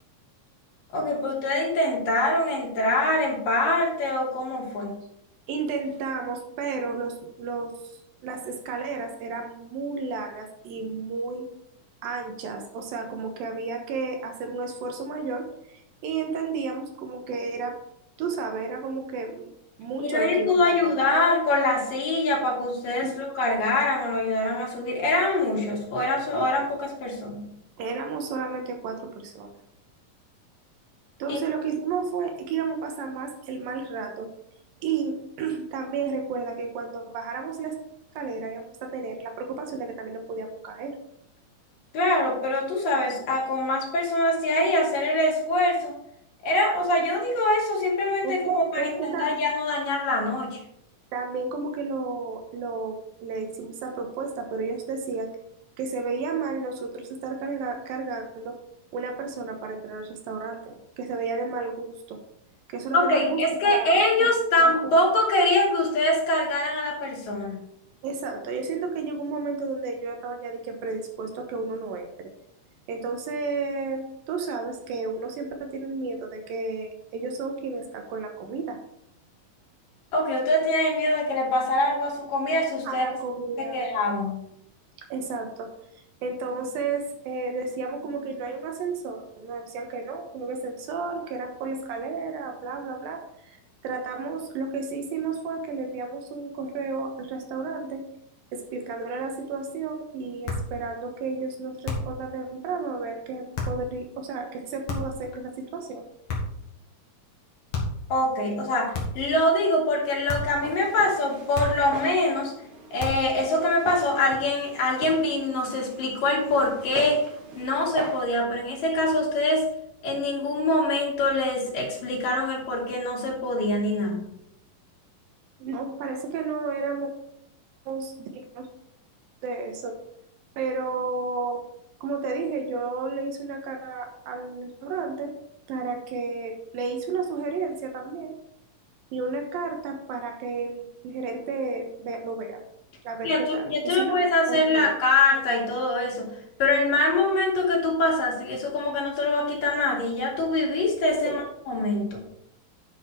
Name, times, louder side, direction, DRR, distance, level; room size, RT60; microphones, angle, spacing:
voice 1, 0.9-5.0 20.0-27.5 31.3-31.4 41.9-46.0 46.4-50.6 62.9-67.6 80.1-83.1 83.6-84.4 108.1-112.5 112.9-117.3 117.6-119.7 120.0-124.3 143.2-146.3 146.6-152.2, left 2 dB, 70° left, -2 dB, 3.9 m, -24 dB
voice 2, 5.5-7.7 8.2-11.5 12.0-17.8 18.2-19.5 19.8-21.2 23.0-23.1 27.8-29.5 31.2-34.3 34.8-37.8 38.1-40.9 48.2-49.4 51.1-55.3 55.8-58.6 58.9-62.2 62.7-64.3 64.6-65.0 68.0-72.3 72.9-78.8 82.8-83.8 85.0-85.7 86.2-93.6 93.8-98.0 98.5-106.1 125.6-127.1 127.9-128.7 129.4-129.9 130.6-131.6 132.0-135.3 135.7-138.3 139.1-142.6 143.0-144.9 151.2-151.4, right 4 dB, 80° right, 3 dB, 2.9 m, -32 dB
sound 1, 100.4-100.8 101.8-102.2 103.5-103.8 104.9-105.3 106.3-106.7 107.7-108.1 108.9-109.3 110.3-110.6 111.5-112.0 113.0-113.4, left 2 dB, 50° left, 2.6 m, -31 dB
Walk footsteps, 110.5-118.3, right 2 dB, 60° right, 2.9 m, -41 dB
10.5 x 5.7 x 4.5 m, 0.75 s
omnidirectional pair, 4.1 m